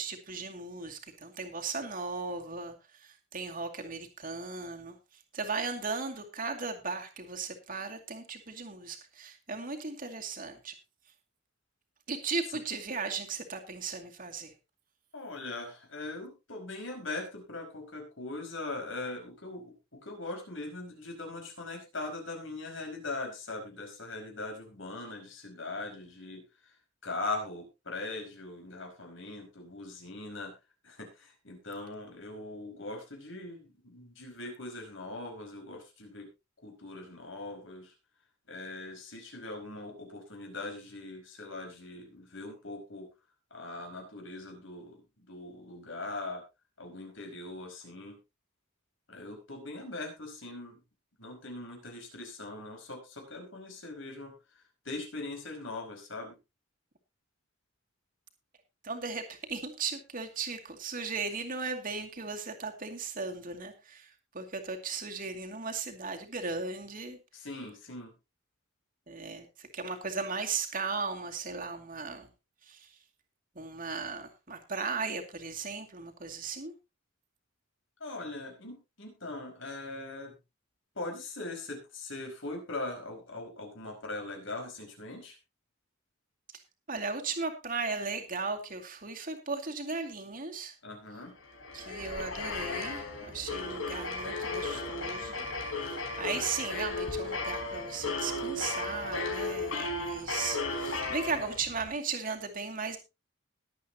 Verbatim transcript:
tipos de música. Então tem bossa nova, tem rock americano. Você vai andando, cada bar que você para tem um tipo de música. É muito interessante. Que tipo de viagem que você está pensando em fazer? Olha, é, eu tô bem aberto para qualquer coisa. É, o que eu, o que eu gosto mesmo é de dar uma desconectada da minha realidade, sabe? Dessa realidade urbana, de cidade, de carro, prédio, engarrafamento, buzina. Então, eu gosto de, de ver coisas novas, eu gosto de ver culturas novas. É, se tiver alguma oportunidade de, sei lá, de ver um pouco a natureza do, do lugar, algum interior assim, é, eu tô bem aberto assim, não tenho muita restrição, não, só, só quero conhecer mesmo, ter experiências novas, sabe? Então, de repente, o que eu te sugeri não é bem o que você está pensando, né? Porque eu estou te sugerindo uma cidade grande. Sim, sim. Você quer uma coisa mais calma, sei lá, uma, uma, uma praia, por exemplo, uma coisa assim? Olha, en- então, é, pode ser. Você foi para alguma praia legal recentemente? Olha, a última praia legal que eu fui foi Porto de Galinhas, Aham. que eu adorei. Achei um lugar muito gostoso. Aí sim, realmente é um lugar para você descansar, né? Mas. Vem cá, ultimamente ele anda bem mais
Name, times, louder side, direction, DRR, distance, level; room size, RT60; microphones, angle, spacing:
voice 1, 0.0-10.7 12.1-14.5 58.8-67.2 69.1-72.3 72.6-73.0 73.5-76.7 86.9-90.7 91.7-103.0, right 4 dB, 40° right, 3 dB, 2.3 m, -37 dB
voice 2, 15.1-26.8 27.0-30.5 30.8-36.3 36.6-37.9 38.5-43.1 43.5-46.4 46.8-48.2 49.1-50.8 51.2-56.4 67.3-68.1 78.0-80.3 81.0-85.4 90.8-91.3, left 2 dB, 70° left, 2 dB, 5.2 m, -41 dB
sound 1, 91.4-101.9, left 3 dB, 90° left, 4.5 m, -35 dB
21.5 x 8.4 x 2.8 m, 0.26 s
head